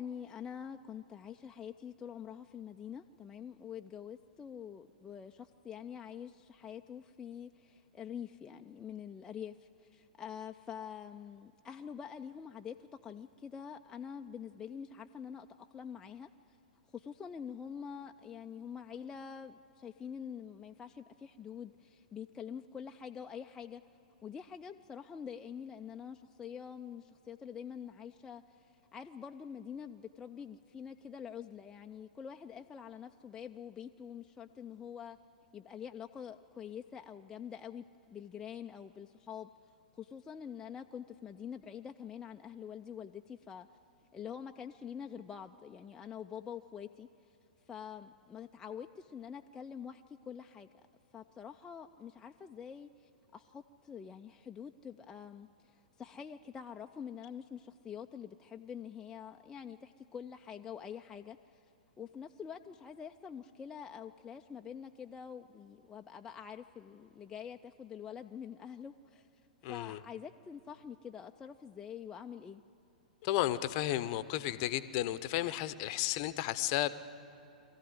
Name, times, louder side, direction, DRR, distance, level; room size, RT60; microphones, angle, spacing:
voice 1, 0.0-16.3 16.9-23.8 24.2-35.2 35.5-39.5 39.9-43.7 44.1-47.1 47.7-50.8 51.1-61.6 62.0-69.3 69.6-72.6, left 8 dB, 15° left, 4 dB, 0.4 m, -46 dB
voice 2, 69.6-70.0 73.2-76.9, left 14 dB, 40° left, 14 dB, 0.7 m, -33 dB
21.5 x 14.5 x 9.4 m, 2.9 s
figure-of-eight pair, 105°, 4 cm